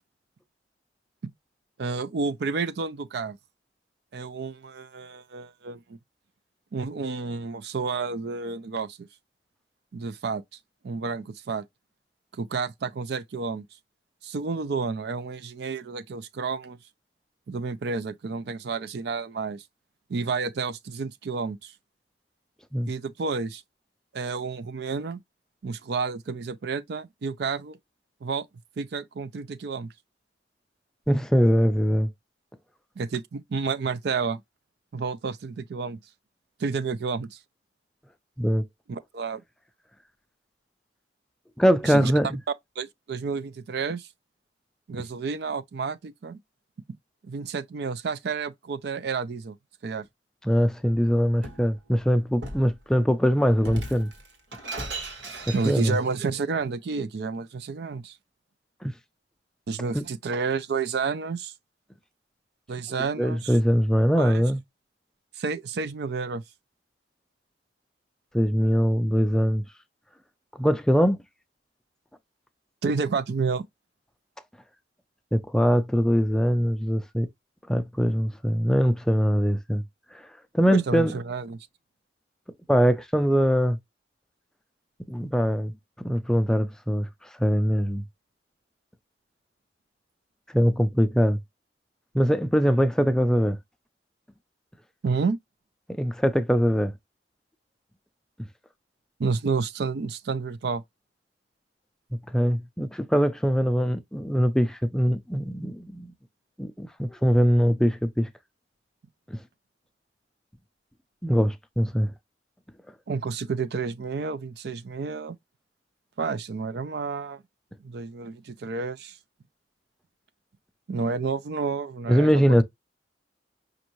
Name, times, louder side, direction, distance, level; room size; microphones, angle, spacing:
voice 1, 1.8-3.4 4.1-5.8 6.7-9.1 9.9-10.4 10.8-11.7 12.3-13.7 14.2-16.8 17.5-19.6 20.1-21.7 22.9-23.6 24.1-25.2 25.6-27.8 28.2-28.5 28.8-29.9 33.0-34.4 34.9-36.0 36.6-37.4 38.9-39.4 41.8-42.1 42.8-44.1 44.9-46.4 47.2-49.6 49.8-50.1 55.5-58.1 59.7-61.5 62.7-63.6 64.1-64.4 65.4-66.4 72.8-73.7 80.7-81.6 95.0-95.4 99.2-100.8 113.1-115.4 116.2-117.4 117.8-119.2 120.9-122.6, right 4 dB, 60° right, 0.4 m, -30 dB
voice 2, 31.1-32.1 38.4-38.6 41.6-42.3 50.4-54.1 55.5-56.0 58.8-58.9 59.9-60.1 63.2-64.6 68.3-69.6 70.6-71.2 75.3-77.3 77.7-79.8 80.5-81.1 82.7-83.8 85.1-85.7 86.0-87.1 87.4-88.0 90.5-91.4 92.1-93.6 95.9-96.9 102.3-106.1 106.6-108.3 109.3-109.4 111.2-112.1 122.1-122.6, equal, 5° left, 0.4 m, -22 dB
Shatter, 50.8-51.7 52.4-52.7 53.6-56.2, right 2 dB, 90° right, 1.5 m, -37 dB
5.3 x 2.5 x 3.0 m
head